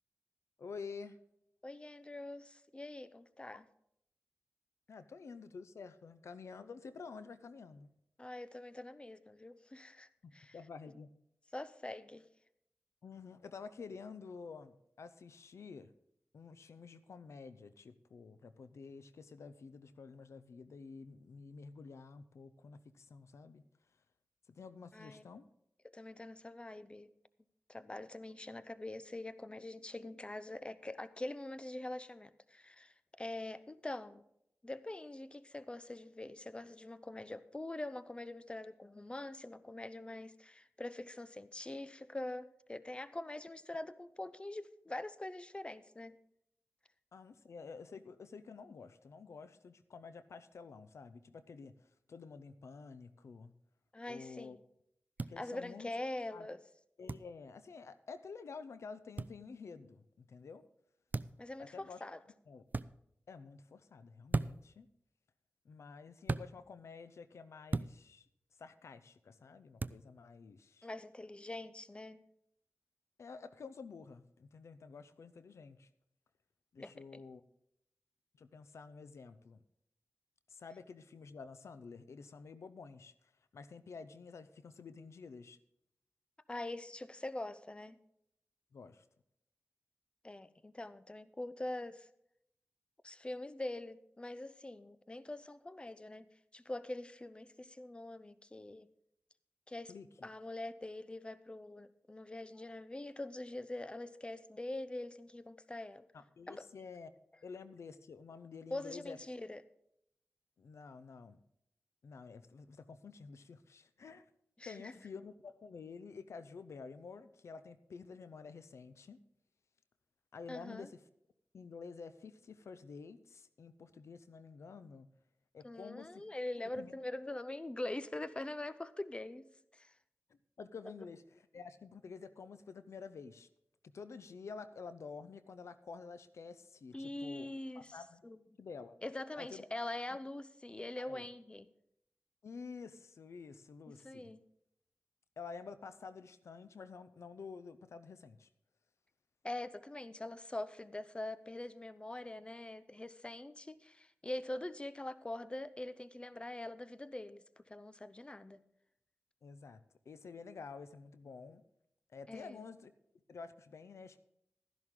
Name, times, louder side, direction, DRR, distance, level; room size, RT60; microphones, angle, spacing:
voice 1, 0.6-1.2 3.5-3.6 4.9-7.9 10.2-11.1 13.0-15.9 16.3-23.6 24.5-25.5 47.1-53.5 54.1-54.6 55.2-55.9 56.3-56.5 57.0-60.6 61.6-62.0 62.5-62.6 63.3-64.9 65.6-68.3 68.6-70.9 73.2-75.9 76.7-77.4 78.4-79.6 80.5-85.6 88.7-89.1 99.9-100.1 106.1-107.1 107.4-109.2 110.6-111.4 112.0-114.3 114.6-119.2 120.3-121.0 121.5-125.1 125.5-126.2 126.7-126.9 130.3-133.5 133.8-137.5 137.7-138.2 138.6-139.0 139.4-139.6 141.1-141.3 142.4-144.3 145.4-148.5 159.4-159.8 160.1-161.6 162.1-162.9 163.3-164.2, left 5 dB, 85° left, 13 dB, 0.6 m, -50 dB
voice 2, 1.6-3.7 8.2-10.5 11.5-12.3 24.9-25.2 25.8-27.1 27.7-34.2 34.6-46.2 53.9-54.6 55.4-56.6 61.4-62.2 70.8-72.2 76.8-77.2 86.5-88.0 90.2-92.1 93.0-98.9 99.7-99.9 100.2-106.1 106.5-106.7 108.7-109.6 114.6-114.9 120.5-120.9 125.6-129.5 129.7-129.9 136.9-138.0 138.2-138.4 139.0-141.7 144.0-144.4 149.4-158.6 162.3-162.6, left 1 dB, 20° left, 14 dB, 0.7 m, -44 dB
sound 1, 55.2-55.3 57.1-57.3 59.2-59.3 61.1-61.4 62.7-62.9 64.3-64.7 66.3-66.5 67.7-67.9 69.8-70.0, right 3 dB, 40° right, 0.4 m, -36 dB
13.0 x 11.0 x 3.7 m, 0.76 s
cardioid pair, 55°, 5 cm